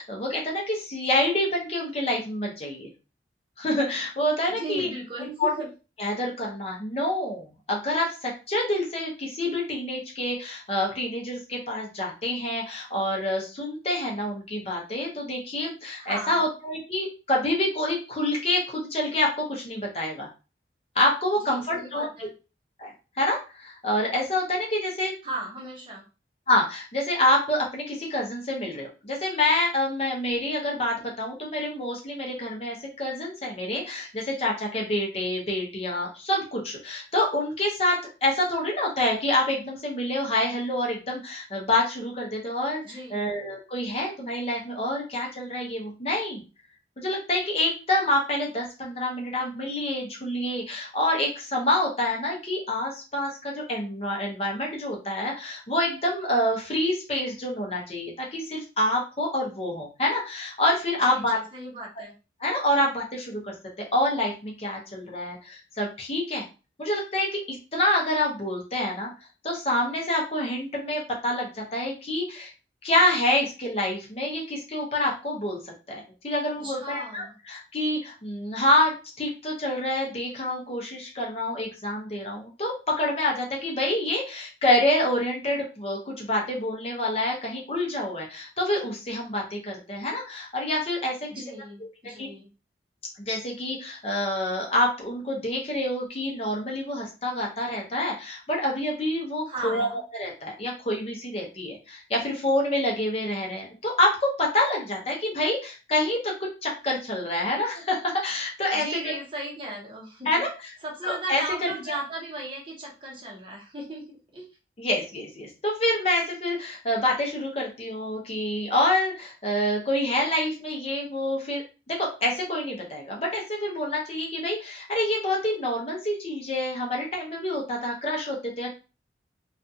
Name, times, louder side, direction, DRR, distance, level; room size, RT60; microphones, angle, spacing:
voice 1, 0.0-2.9 3.6-4.9 5.4-5.5 6.0-20.3 20.9-22.3 22.8-25.1 26.5-46.4 47.0-61.4 62.4-63.5 63.9-66.4 66.8-69.1 69.4-72.5 72.8-91.3 91.8-91.9 92.2-92.3 93.2-99.9 100.2-106.3 106.6-109.2 110.3-110.5 111.0-111.7 114.8-121.6 121.9-128.8, left 1 dB, 35° left, -1 dB, 0.7 m, -27 dB
voice 2, 4.6-5.7 16.0-16.5 21.4-22.3 25.2-26.0 42.8-43.2 61.0-62.1 76.6-77.3 91.3-92.5 99.5-100.0 108.7-110.4 110.8-114.5, right 2 dB, 30° right, -2 dB, 0.7 m, -36 dB
2.5 x 2.3 x 2.6 m, 0.31 s
head